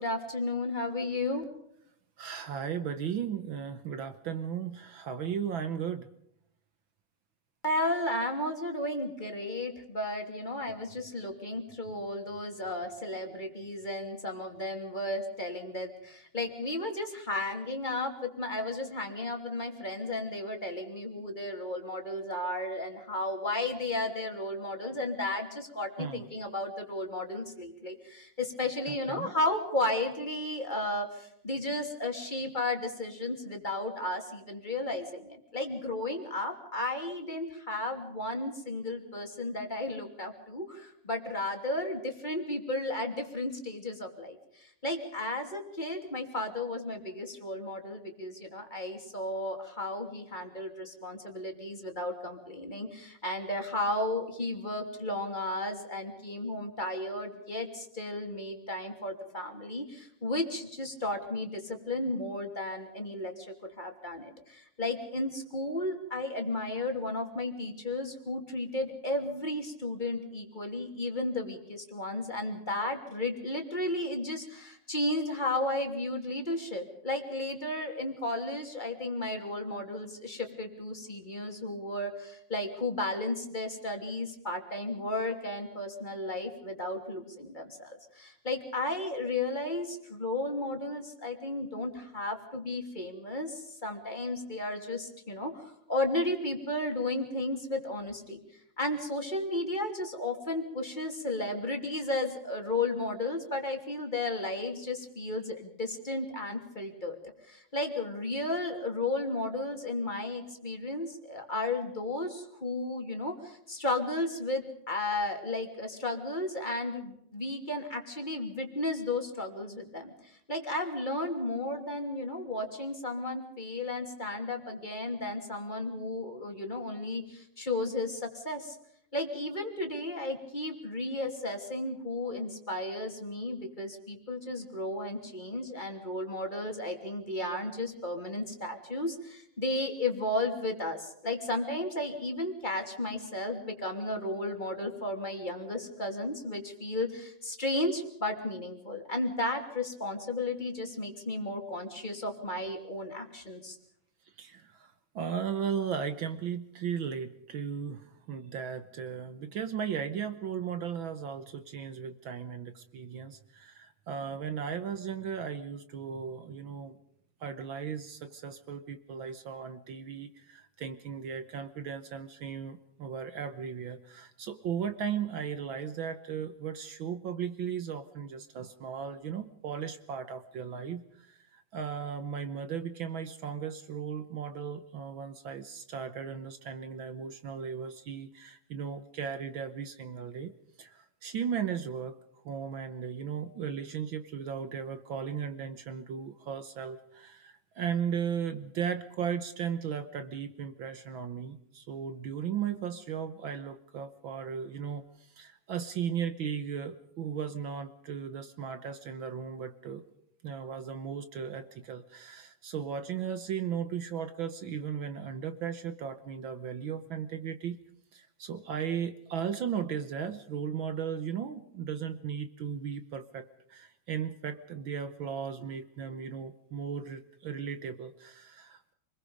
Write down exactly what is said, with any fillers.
Good afternoon. How are you? Hi, buddy. Uh, good afternoon. How are you? I'm good. Well, I'm also doing great, but you know, I was just looking through all those uh, celebrities, and some of them were telling that, like, we were just hanging up with my, I was just hanging up with my friends, and they were telling me who their role models are and how, why they are their role models, and that just got me Hmm. thinking about the role models lately, especially, you know, Okay. how quietly uh, they just uh, shape our decisions without us even realizing it. Like growing up, I didn't have one single person that I looked up to, but rather different people at different stages of life. Like as a kid, my father was my biggest role model because, you know, I saw how he handled responsibilities without complaining, and uh, how he worked long hours and came home tired yet still made time for the family, which just taught me discipline more than any lecture could have done it. Like in school, I admired one of my teachers who treated every student equally, even the weakest ones, and that rit- literally it just changed how I viewed leadership. Like later in college, I think my role models shifted to seniors who were like who balanced their studies, part-time work, and personal life without losing themselves. Like I realized role models, I think, don't have to be famous. Sometimes they are just, you know, ordinary people doing things with honesty. And social media just often pushes celebrities as uh, role models, but I feel their lives just feels distant and filtered. Like real role models in my experience uh, are those who, you know, struggles with uh, like uh, struggles, and we can actually witness those struggles with them. Like I've learned more than, you know, watching someone fail and stand up again than someone who, you know, only shows his success. Like even today I keep reassessing who inspires me, because people just grow and change, and role models, I think, they aren't just permanent statues, they evolve with us. Like sometimes I even catch myself becoming a role model for my youngest cousins, which feel strange but meaningful. And that responsibility just makes me more conscious of my own actions. Uh, well, I completely relate to that uh, because my idea of role model has also changed with time and experience. Uh, when I was younger, I used to, you know, idolize successful people I saw on T V, thinking their confidence and fame were everywhere. So over time, I realized that uh, what's show publicly is often just a small, you know, polished part of their life. Uh, my mother became my strongest role model uh, once I started understanding the emotional labor she, you know, carried every single day. She managed work, home, and uh, you know relationships without ever calling attention to herself, and uh, that quiet strength left a deep impression on me. So during my first job, I looked up for uh, you know a senior colleague uh, who was not uh, the smartest in the room, but uh, uh, was the most uh, ethical. So watching her say no to shortcuts even when under pressure taught me the value of integrity. So I also noticed that role models, you know, doesn't need to be perfect. In fact, their flaws make them, you know, more re- relatable.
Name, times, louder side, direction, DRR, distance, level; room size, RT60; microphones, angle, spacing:
voice 1, 0.0-1.4 7.6-98.4 98.8-107.2 107.5-128.8 129.1-153.8, left 2 dB, 15° left, 3 dB, 2.7 m, -34 dB
voice 2, 2.2-6.1 26.0-26.2 28.9-29.3 154.4-167.0 167.4-190.5 190.8-192.2 192.4-205.0 205.4-210.0 210.4-217.8 218.1-228.9, right 7 dB, 70° right, 11 dB, 1.2 m, -36 dB
28.5 x 21.5 x 5.2 m, 0.75 s
omnidirectional pair, 3.6 m